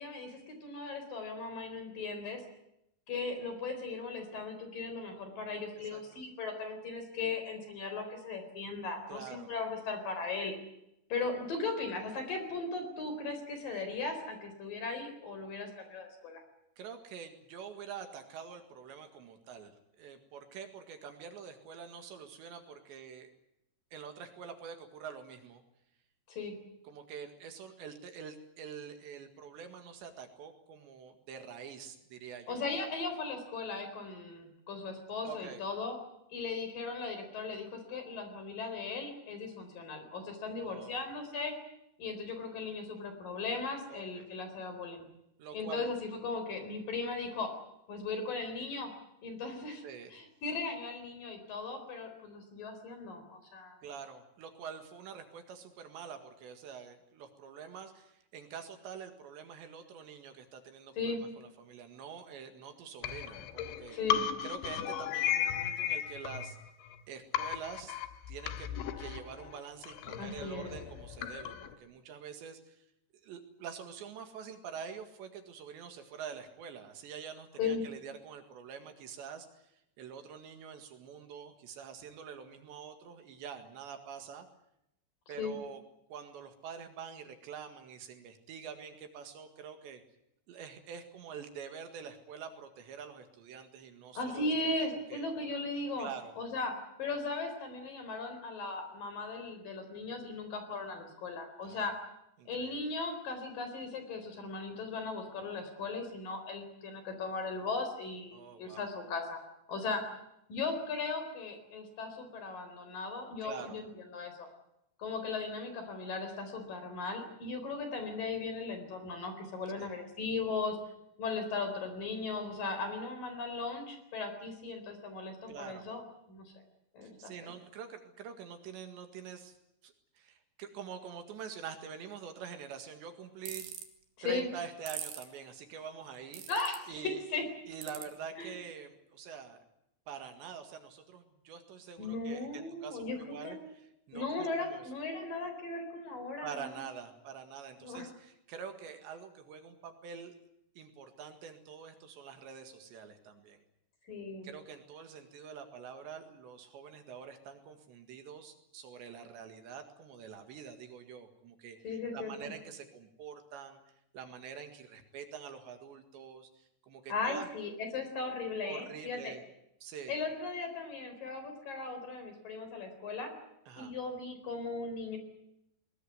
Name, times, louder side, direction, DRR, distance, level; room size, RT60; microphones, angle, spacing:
voice 1, 0.0-2.4 3.1-10.5 11.1-16.4 26.3-26.6 32.5-36.0 36.3-41.5 42.0-45.1 45.5-47.5 47.9-48.9 49.2-49.8 50.1-53.8 61.0-61.2 63.9-64.3 70.2-70.8 77.6-77.8 85.4-85.6 94.2-96.1 96.4-101.9 102.5-109.4 109.7-110.1 110.5-114.5 115.0-120.8 121.2-126.0 126.3-126.5 126.9-127.3 134.2-134.5 136.5-137.4 138.4-138.5 142.0-143.6 144.1-146.8 147.8-148.1 154.1-154.5 161.8-162.5 167.1-169.3 170.1-173.3 173.8-175.2, left 3 dB, 45° left, 7 dB, 5.4 m, -37 dB
voice 2, 9.1-9.5 16.8-23.3 23.9-25.6 26.9-32.6 35.2-35.6 40.6-41.0 43.9-44.3 45.4-45.9 49.8-50.1 53.8-64.0 64.4-66.6 67.1-68.0 68.3-68.7 69.0-72.8 73.2-84.5 85.3-85.8 86.1-90.0 90.5-94.5 95.1-95.2 96.0-96.4 101.6-101.9 102.4-102.8 108.3-108.9 113.4-113.8 119.8-119.9 125.5-125.9 127.0-129.6 129.8-133.7 134.2-136.4 136.9-137.2 137.7-139.6 140.1-144.9 146.4-150.4 150.8-153.6 154.4-167.5 168.7-169.4 169.8-170.1 173.7-173.9, right 7 dB, 70° right, 7 dB, 4.0 m, -46 dB
sound 1, 63.0-67.0 67.3-71.7, left 10 dB, 75° left, 3.5 m, -36 dB
sound 2, 133.5-133.8 134.9-135.2 136.3-136.8 137.8-138.0, right 10 dB, 85° right, 4.7 m, -41 dB
21.0 x 20.5 x 9.6 m, 0.81 s
omnidirectional pair, 5.6 m